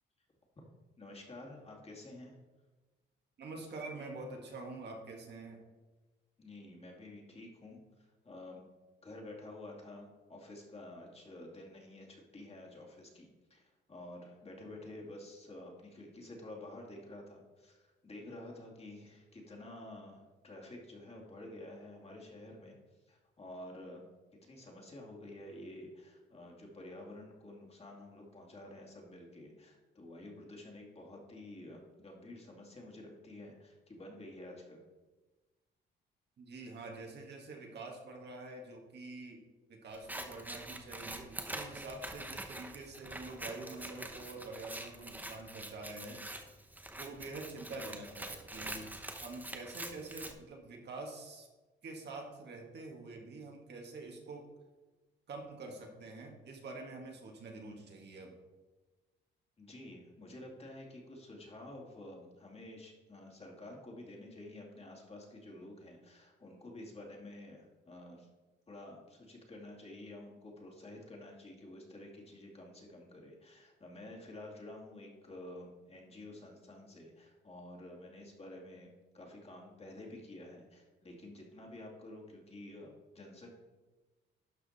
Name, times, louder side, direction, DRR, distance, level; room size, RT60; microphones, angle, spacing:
voice 1, 1.0-2.3 6.4-7.8 8.2-8.7 9.0-22.8 23.1-24.0 24.5-34.8 59.6-68.3 68.7-83.5, left 1 dB, 30° left, -1 dB, 2.4 m, -50 dB
voice 2, 3.4-5.6 36.4-39.4 39.7-46.2 47.0-48.9 49.2-51.5 51.8-54.4 55.3-58.4, right 3 dB, 60° right, 1 dB, 1.9 m, -46 dB
Scissors, 39.9-50.3, right 1 dB, 10° right, 1.0 m, -45 dB
12.0 x 5.0 x 4.3 m, 1.2 s
cardioid pair, 90°, 20 cm